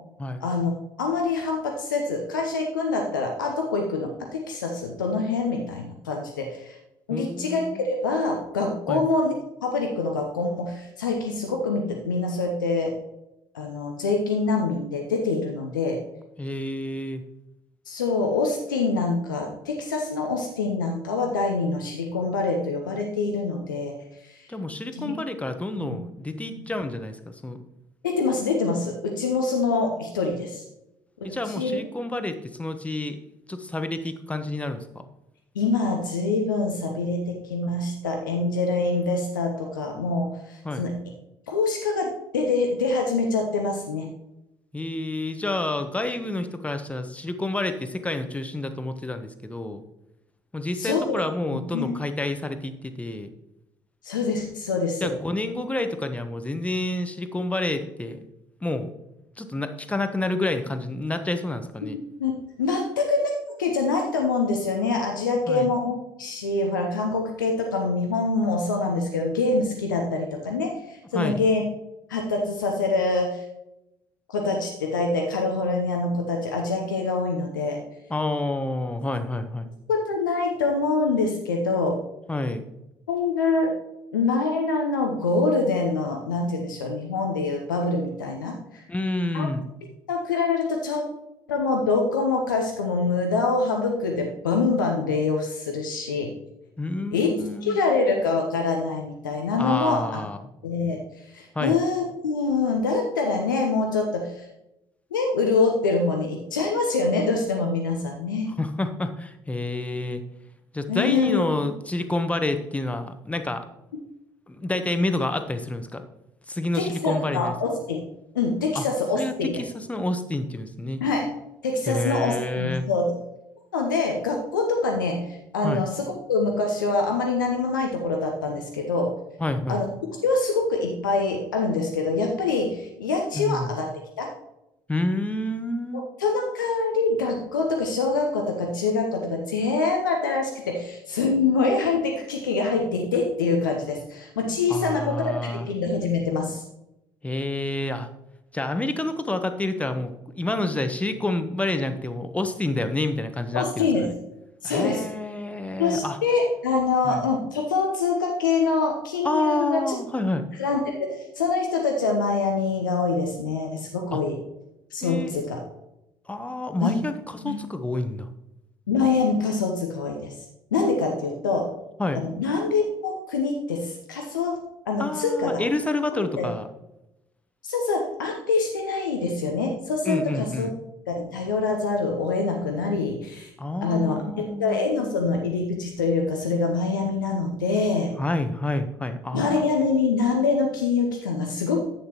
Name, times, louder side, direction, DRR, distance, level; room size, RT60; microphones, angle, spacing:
voice 1, 0.4-0.7 1.0-6.8 7.1-9.3 9.6-12.9 13.5-16.0 17.9-23.9 24.2-24.5 24.9-25.1 25.8-25.9 26.5-26.6 28.0-30.6 31.2-31.8 35.5-41.0 41.5-44.1 50.8-51.0 51.7-52.0 54.0-55.0 61.9-62.3 62.6-63.3 63.6-71.6 72.1-73.4 74.3-77.8 79.9-82.0 83.1-83.7 84.1-88.8 89.3-89.5 90.1-91.0 91.5-96.3 97.1-100.1 100.6-101.0 101.3-104.5 105.1-108.5 110.9-111.4 116.7-118.0 118.3-119.6 121.0-121.3 121.6-123.1 123.7-129.1 129.7-129.9 130.2-133.8 134.2-134.3 136.2-146.6 153.5-154.1 154.6-155.1 155.8-160.0 160.6-164.4 164.9-165.6 166.8-167.0 167.4-167.6 168.9-170.3 170.7-171.7 172.1-174.5 174.9-175.6 176.1-176.5 177.6-180.7 181.1-183.5 183.8-188.1 189.3-191.9, left 4 dB, 80° left, 2 dB, 0.8 m, -25 dB
voice 2, 7.1-7.8 8.9-9.1 16.4-17.2 24.5-27.6 31.2-33.2 33.5-34.9 40.6-40.8 44.7-49.8 50.5-53.3 55.0-58.3 58.6-58.9 59.4-62.0 65.5-65.7 71.1-71.4 78.1-79.7 82.3-82.6 88.9-89.7 96.8-97.8 99.6-100.4 101.5-101.8 108.6-110.2 110.7-113.6 114.5-116.0 116.5-117.5 118.7-118.8 119.1-121.0 121.9-122.8 125.6-125.9 129.4-129.8 133.3-133.7 134.9-136.0 144.7-145.7 147.2-148.1 148.5-154.1 154.6-156.2 157.0-157.2 159.2-160.5 164.1-164.2 165.0-165.5 166.3-168.3 172.0-172.2 175.0-176.7 180.0-180.8 183.6-184.9 188.2-189.6 189.9-190.0, left 2 dB, 15° left, 9 dB, 1.0 m, -28 dB
10.5 x 8.4 x 3.0 m, 0.88 s
figure-of-eight pair, 50°, 10 cm